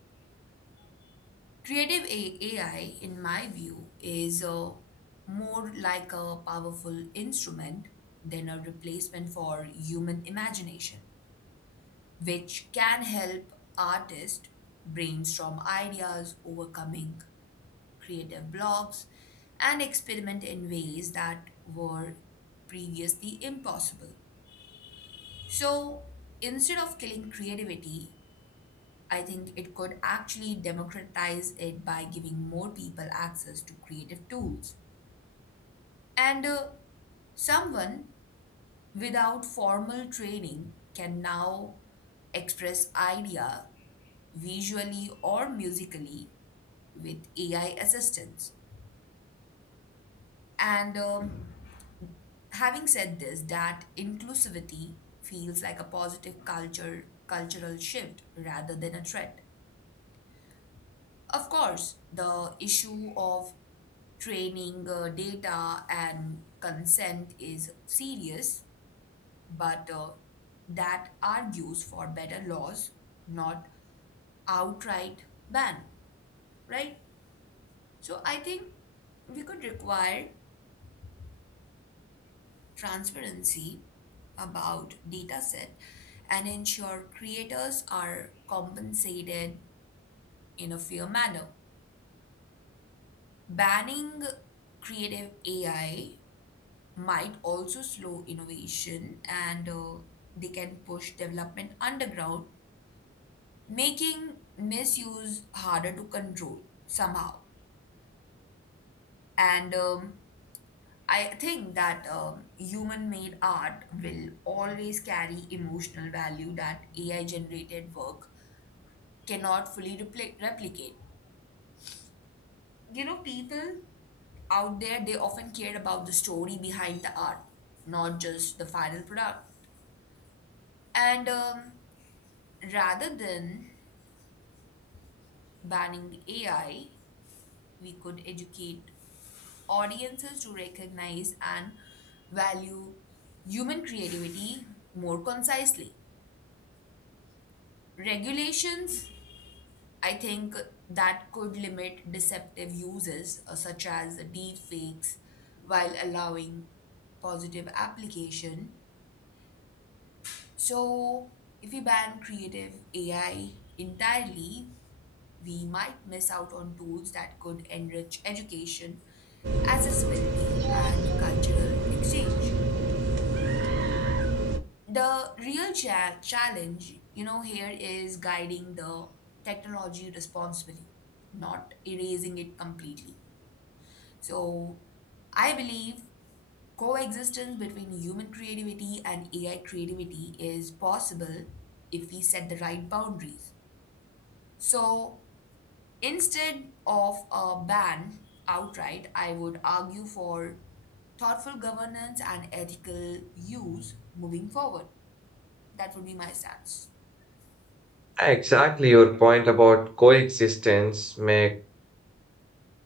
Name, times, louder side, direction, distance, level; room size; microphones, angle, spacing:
voice 1, 1.6-4.8 5.3-7.9 8.2-11.0 12.2-13.5 13.8-14.4 14.8-17.2 18.0-19.3 19.6-22.2 22.7-24.2 24.5-26.1 26.4-28.1 29.1-34.7 36.2-36.8 37.4-38.1 38.9-41.8 42.3-43.7 44.3-46.3 46.9-48.5 50.6-52.2 52.5-55.0 55.2-59.4 61.3-63.5 64.2-68.6 69.5-70.2 70.7-72.9 73.3-73.7 74.5-75.9 76.7-77.0 78.0-78.7 79.3-80.3 82.8-83.8 84.4-89.6 90.6-91.5 93.5-94.4 94.8-96.2 97.0-100.0 100.4-102.5 103.7-106.6 106.9-107.4 109.4-110.2 111.1-118.2 119.3-121.1 121.8-122.1 122.9-123.8 124.5-127.5 127.9-129.5 130.9-131.8 132.6-133.7 135.6-136.9 137.8-138.8 139.3-143.0 143.4-145.9 148.0-149.6 150.0-155.1 155.6-156.6 157.2-158.7 160.2-161.3 161.6-164.7 165.4-169.0 169.6-172.5 174.9-179.1 179.4-180.9 181.3-183.1 183.9-184.8 185.3-186.0 186.8-191.5 191.9-193.4 194.6-195.2 196.0-200.6 201.2-204.9 205.7-206.9, left 6 dB, 55° left, 0.4 m, -32 dB
sound 1, 169.4-174.6, right 2 dB, 65° right, 0.4 m, -26 dB
voice 2, 208.2-211.5, equal, 5° right, 0.5 m, -19 dB
3.3 x 2.5 x 4.2 m
head